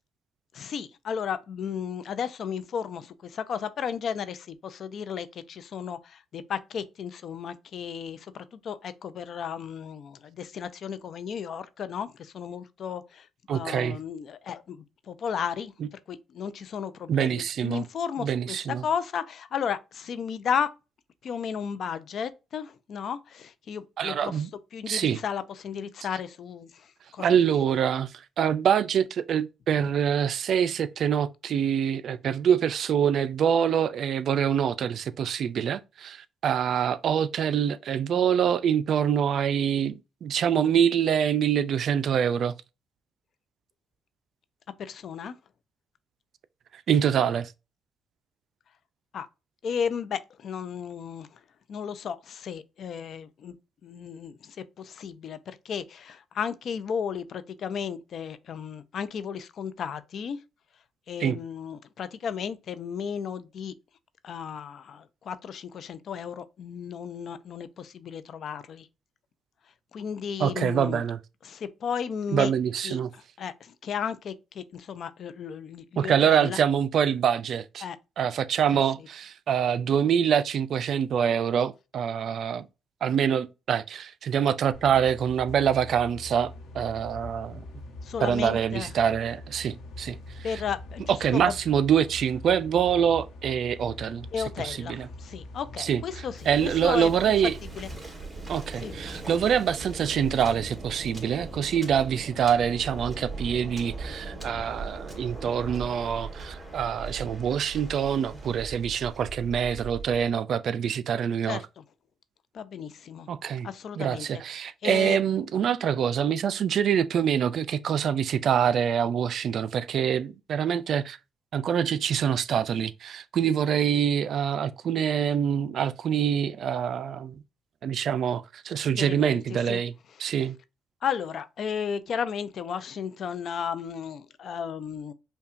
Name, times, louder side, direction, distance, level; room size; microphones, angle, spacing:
voice 1, 0.5-13.2 13.5-15.7 16.1-18.3 18.8-20.7 21.2-24.4 24.7-26.7 27.1-27.2 44.8-45.4 49.1-49.3 49.6-51.3 51.7-53.5 53.8-60.4 61.1-63.7 64.2-68.9 69.9-71.0 71.4-72.5 72.8-73.0 73.4-76.6 77.8-78.0 88.0-88.9 90.4-91.5 94.3-97.1 97.8-97.9 98.8-98.9 111.5-111.6 112.5-113.3 113.6-114.3 114.6-115.2 128.8-129.8 131.0-135.1, left 7 dB, 60° left, 0.5 m, -34 dB
voice 2, 13.5-14.0 17.1-17.8 18.2-18.9 24.0-24.5 24.9-25.2 27.2-39.9 40.2-42.5 46.9-47.5 61.2-61.4 70.4-71.2 72.3-73.1 76.0-77.9 78.2-82.7 83.0-87.6 88.2-90.6 91.1-94.3 94.6-95.1 95.8-96.0 96.5-97.6 98.5-111.6 113.3-113.7 114.0-121.2 121.5-127.4 127.8-129.9 130.2-130.6, right 8 dB, 65° right, 0.3 m, -25 dB
sound 1, 84.7-98.0, left 2 dB, 85° left, 1.1 m, -43 dB
Waves surf, 96.4-110.3, right 3 dB, 10° right, 2.0 m, -39 dB
5.6 x 2.3 x 2.4 m
cardioid pair, 90°, 0 cm